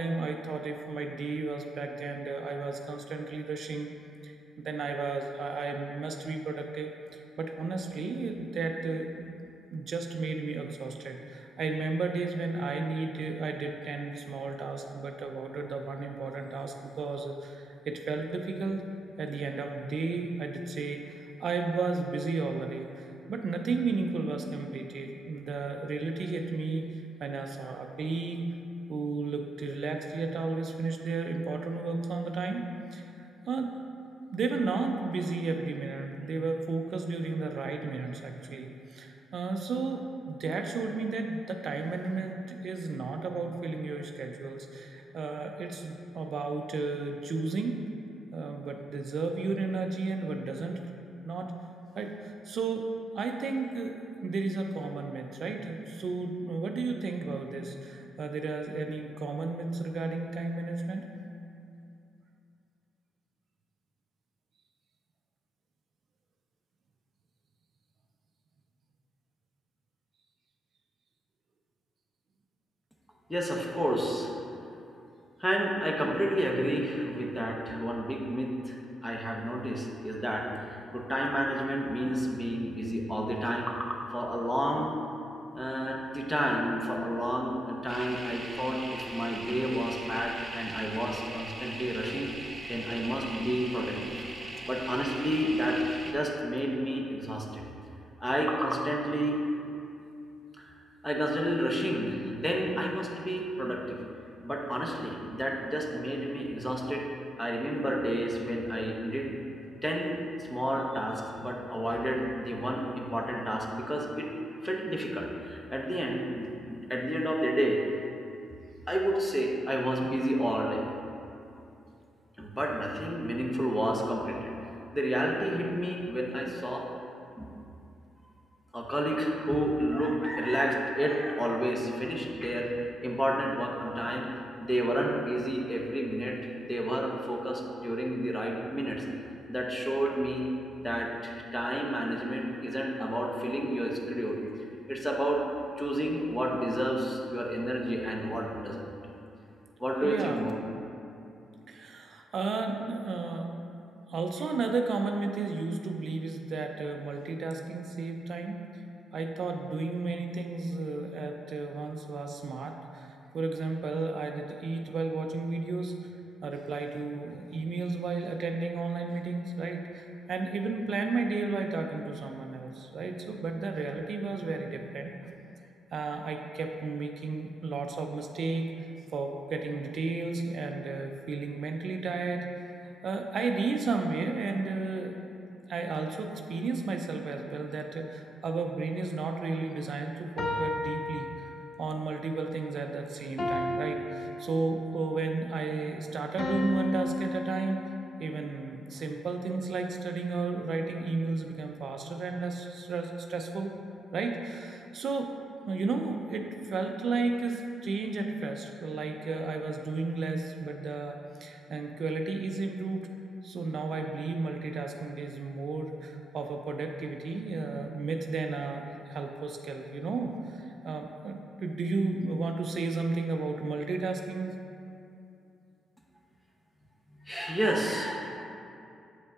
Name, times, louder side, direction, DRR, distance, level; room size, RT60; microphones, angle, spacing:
voice 1, 0.0-3.9 4.2-9.3 9.7-18.8 19.2-28.4 28.9-32.7 32.9-33.8 34.3-47.8 48.3-50.8 51.2-51.5 52.0-61.1 150.0-150.4 151.7-153.5 154.1-158.8 159.1-165.9 166.4-175.1 175.9-178.7 179.1-185.1 185.7-191.3 191.8-197.8 198.2-203.7 204.1-205.3 205.6-213.1 213.4-224.5, right 3 dB, 65° right, 4 dB, 0.4 m, -33 dB
voice 2, 73.3-74.3 75.4-85.0 85.5-92.3 92.7-94.2 94.7-95.8 96.1-97.6 98.2-99.4 100.6-100.7 101.0-104.0 104.4-109.4 109.8-114.3 114.6-117.8 118.9-120.8 122.4-124.5 124.9-126.9 127.4-127.5 128.2-128.3 128.7-132.7 133.0-134.3 134.6-136.4 136.7-139.0 139.5-140.5 140.8-145.4 145.8-148.9 149.8-150.5 227.3-228.4, equal, 5° left, -1 dB, 0.8 m, -31 dB
sound 1, 87.9-96.1, right 2 dB, 30° right, 0.7 m, -40 dB
sound 2, 190.4-192.0 193.4-195.1 196.4-198.3, left 1 dB, 50° left, 0.6 m, -34 dB
7.6 x 5.3 x 2.4 m, 2.6 s
cardioid pair, 85°, 0 cm